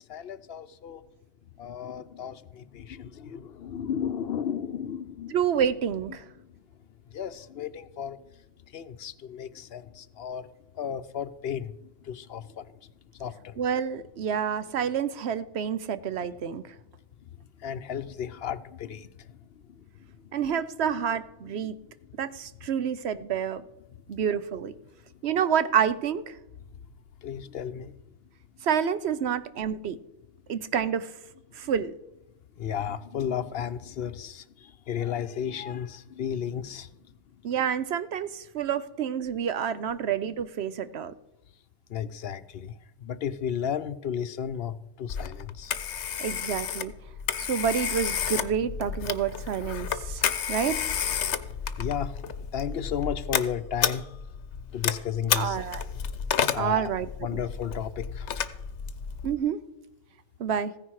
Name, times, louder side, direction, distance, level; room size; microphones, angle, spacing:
voice 1, 0.1-1.0 1.6-5.3 6.4-6.5 7.1-8.2 8.7-11.8 12.0-12.7 13.2-13.6 17.6-19.4 19.8-20.1 21.5-21.7 27.2-27.9 32.6-36.9 41.9-42.7 43.0-45.7 51.8-52.2 52.5-54.0 54.7-55.6 56.5-56.9 57.2-58.3, left 8 dB, 65° left, 0.8 m, -34 dB
voice 2, 5.3-6.2 13.6-16.6 20.3-21.7 22.2-23.6 24.1-24.7 25.2-26.4 28.6-30.0 30.5-31.1 31.5-31.9 37.4-41.1 46.2-46.9 47.4-50.9 55.4-55.8 56.6-57.4 59.2-59.6 60.4-60.7, right 8 dB, 70° right, 0.9 m, -28 dB
Telephone, 45.1-59.3, left 8 dB, 90° left, 1.1 m, -31 dB
15.5 x 10.0 x 4.7 m
omnidirectional pair, 1.1 m